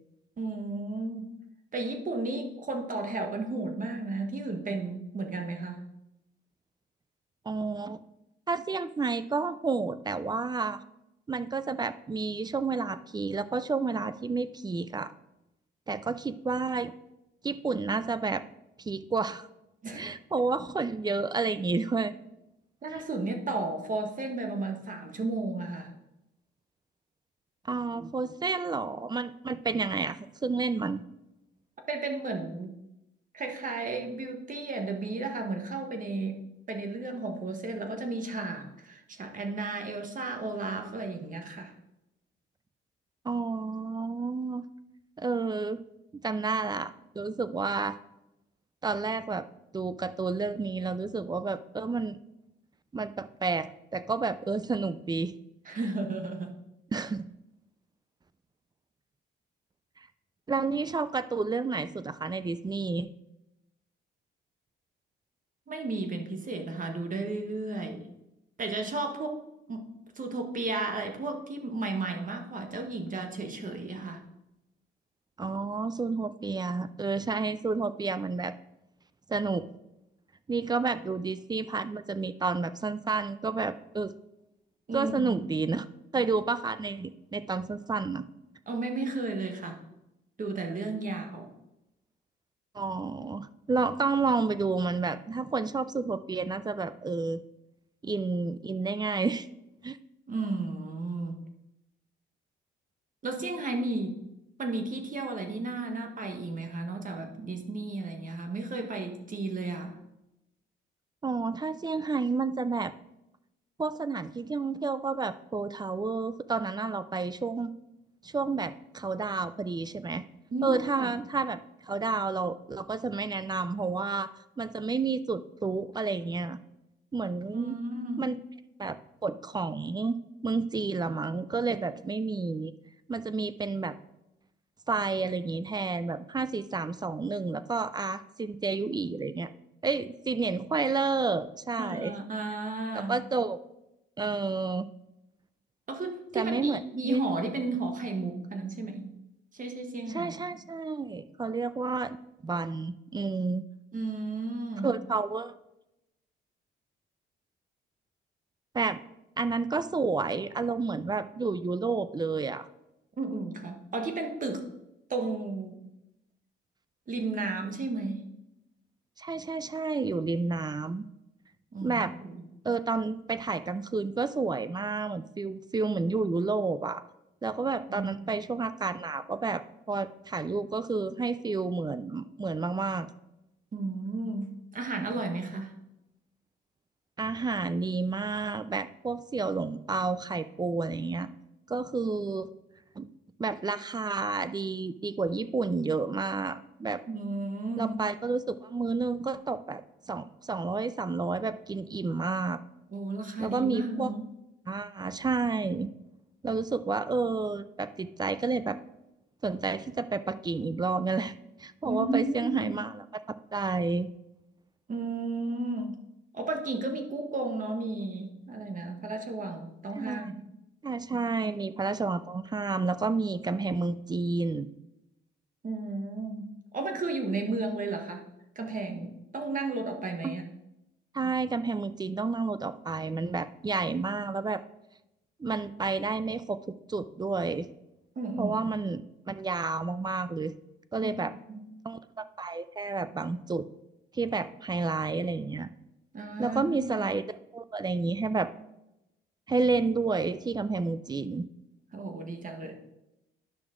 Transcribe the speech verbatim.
อ๋อแต่ญี่ปุ่นนี่คนต่อแถวกันโหดมากนะที่อื่นเป็นเหมือนกันไหมคะอ๋อถ้าเซี่ยงไฮ้ก็โหดแต่ว่ามันก็จะแบบมีช่วงเวลาพีคแล้วก็ช่วงเวลาที่ไม่พีคอะแต่ก็คิดว่าญี่ปุ่นน่าจะแบบพีคกว่าเพราะว่าคนเยอะอะไรอย่างงี้ด้วยล่าสุดเนี่ยต่อฟอร์เซนไปประมาณสามชั่วโมงอะค่ะอ่าโฟเซนหรอมันมันเป็นยังไงอะเครื่องเล่นมันเป็นเป็นเหมือนคล้ายๆ Beauty and the Beast นะคะเหมือนเข้าไปในไปในเรื่องของโฟร์เซนแล้วก็จะมีฉากฉากแอนนาเอลซ่าโอลาฟอะไรอย่างเงี้ยค่ะ อ๋อเออจำได้ละรู้สึกว่าตอนแรกแบบดูการ์ตูนเรื่องนี้เรารู้สึกว่าแบบเออมันมันแปลกๆแต่ก็แบบเออสนุกดี แล้วนี่ชอบการ์ตูนเรื่องไหนสุดอะคะในดิสนีย์ไม่มีเป็นพิเศษนะคะดูได้เรื่อยๆแต่จะชอบพวกซูโทเปียอะไรพวกที่ใหม่ๆมากกว่าเจ้าหญิงจะเฉยๆอะค่ะอ๋อซูโทเปียเออใช่ซูโทเปียมันแบบสนุกนี่ก็แบบดูดิสนีย์พัทมันจะมีตอนแบบสั้นๆก็แบบเอออืมก็สนุกดีนะเคยดูปะคะในในตอนสั้นๆนะ เอาไม่ไม่เคยเลยค่ะดูแต่เรื่องยาวอ๋อลองต้องลองไปดูมันแบบถ้าคนชอบซูโทเปียน่าจะแบบเอออินอินได้ง่าย อืมแล้วเซี่ยงไฮ้มีมันมีที่เที่ยวอะไรที่น่าน่าไปอีกไหมคะนอกจากแบบดิสนีย์อะไรเงี้ยค่ะไม่เคยไปจีนเลยอ่ะ อ๋อถ้าเซี่ยงไฮ้มันจะแบบพวกสถานที่ท่องเที่ยวก็แบบโกลทาวเวอร์คือตอนนั้นน่ะเราไปช่วงช่วงแบบเขาดาวน์พอดีใช่ไหมอืมเออถ้าค่ะถ้าแบบเขาดาวน์เราเราก็จะไม่แนะนำเพราะว่ามันจะไม่มีจุดพลุอะไรเงี้ยเหมือนอืมันมเป็นแบบกฎของเมืองจีนละมั้งก็เลยแบบไม่มีมันจะมีเป็นแบบไฟอะไรอย่างงี้แทนแบบห้าสี่สามสองหนึ่งแล้วก็อ่ะซินเจยุอีอะไรเงี้ย เอ้ยซีเนียนควายเลอร์ใช่อ่าอ่าแล้วก็จบเออก็คือที่มันมีจะไม่เหมือนมีที่หอที่เป็นหอไข่มุกอันนั้นใช่ไหมใช่ใช่เซี่ยงใช่ไฮ้ใช่ใช่เขาเรียกว่าบันอืมอืเพิร์ลม ทาวเวอร์แบบอันนั้นก็สวยอารมณ์เหมือนแบบอยู่ยุโรปเลยอ่ะอืมอืมค่ะอ๋อที่เป็นตึกตรงริมน้ำใช่ไหมใช่ใช่ใช่อยู่ริมน้อืำแบบมเออตอนไปถ่ายกลางคืนก็สวยมากเหมือนฟิลฟิลเหมือนอยู่ยุโรปอ่ะแล้วก็แบบตอนนั้นไปช่วงอากาศหนาวก็แบบพอถ่ายรูปก็คือให้ฟิลเหมือนเหมือนมาก อืมอาหารอร่อยไหมคะอาหารดีมากแบบพวกเสี่ยวหลงเปาไข่ปูอะไรเงี้ยก็คือแบบราคาดีดีกว่าญี่ปุ่นเยอะมากแบบอืเราไปมก็รู้สึกว่ามื้อนึงก็ตกแบบสองสองร้อยสามร้อยแบบกินอิ่มมากโอ้ราคาดีแล้วก็มีพวกมากเนาะอ่าใช่เรารู้สึกว่าเออแบบติดใจก็เลยแบบสนใจที่จะไปปักกิ่งอีกรอบนั่นแหละเพอืราะว่าไปเซี่ยงไฮ้มามแล้วประทับใจ อืมอ๋อปักกิ่งก็มีกู้กงเนาะมีอะไรนะพระราชวังต้องใช่ห้ามใช่ใช่มีพระราชวังต้องห้ามแล้วก็มีกำแพงเมืองจีนอืมอ๋อมันคืออยู่ในเมืองเลยเหรอคะกำแพงต้องนั่งรถออกไปไหมอ่ะใช่กำแพงเมืองจีนต้องนั่งรถออกไปมันแบบใหญ่มากแล้วแบบมันไปได้ไม่ครบทุกจุดด้วยอืมอืมเพราะว่ามันมันยาวมากๆเลยก็เลอืยแบบมต้องเลือกไปแค่แบบบางจุดที่แบบไฮไลท์อะไรอย่างเงี้ยอ่แล้วก็มีา สไลเดอร์อะไรอย่างงี้ให้แบบให้เล่นด้วยที่กำแพงเมืองจีนโอ้โหดีจังเลย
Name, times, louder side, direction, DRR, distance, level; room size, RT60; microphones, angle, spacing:
voice 1, 0.4-1.3 1.7-5.8 19.8-20.0 22.8-25.9 31.9-32.7 33.3-36.4 36.7-41.7 55.6-56.5 65.7-68.1 68.6-69.4 69.7-74.2 84.9-85.4 88.7-89.8 90.4-91.5 100.3-101.4 103.2-104.2 104.6-110.0 120.5-121.2 127.5-128.3 141.8-143.2 145.9-149.1 149.5-150.6 153.9-154.9 163.2-164.6 165.1-165.9 167.1-168.3 171.7-172.4 177.9-178.1 183.7-185.7 197.1-198.0 202.9-204.2 211.8-212.7 214.9-215.9 216.3-220.4 225.6-226.5 226.7-228.3 228.5-230.4 238.1-238.6 241.0-241.1 241.5-241.7 246.1-247.0 251.9-252.8, right 3 dB, 40° right, 5 dB, 1.4 m, -33 dB
voice 2, 7.5-8.0 8.5-10.8 11.3-15.1 15.9-16.9 17.4-18.4 18.8-19.5 20.0-22.1 27.6-31.0 43.2-44.6 45.2-45.8 46.1-48.0 48.8-49.5 49.7-52.2 52.9-55.3 55.7-55.8 56.9-57.3 60.5-63.1 75.4-78.5 79.3-79.6 80.5-84.1 84.9-85.9 86.1-88.3 92.7-97.4 98.0-99.5 99.8-100.0 111.2-112.9 113.8-117.7 118.2-120.2 120.6-124.3 124.6-126.6 127.1-127.8 128.2-128.4 128.8-129.0 129.2-130.2 130.4-132.7 133.1-133.9 134.9-139.5 139.8-142.1 142.9-143.6 144.2-144.9 146.3-147.2 150.1-152.2 152.4-153.6 154.8-155.5 158.7-159.0 159.4-162.7 169.2-171.0 171.8-172.1 172.6-177.0 177.4-183.1 187.2-191.3 191.7-192.5 193.0-193.1 193.4-197.0 197.8-199.8 200.1-202.6 203.4-204.1 204.7-205.9 206.4-208.8 209.4-211.3 211.6-213.0 213.5-214.1 220.0-220.3 220.8-224.7 230.2-230.4 231.1-234.6 235.4-237.7 238.4-240.5 240.9-241.3 241.8-243.7 244.1-245.7 246.4-248.5 249.5-251.4, right 4 dB, 20° right, 14 dB, 0.4 m, -30 dB
10.5 x 6.0 x 3.8 m, 0.90 s
cardioid pair, 90°, 20 cm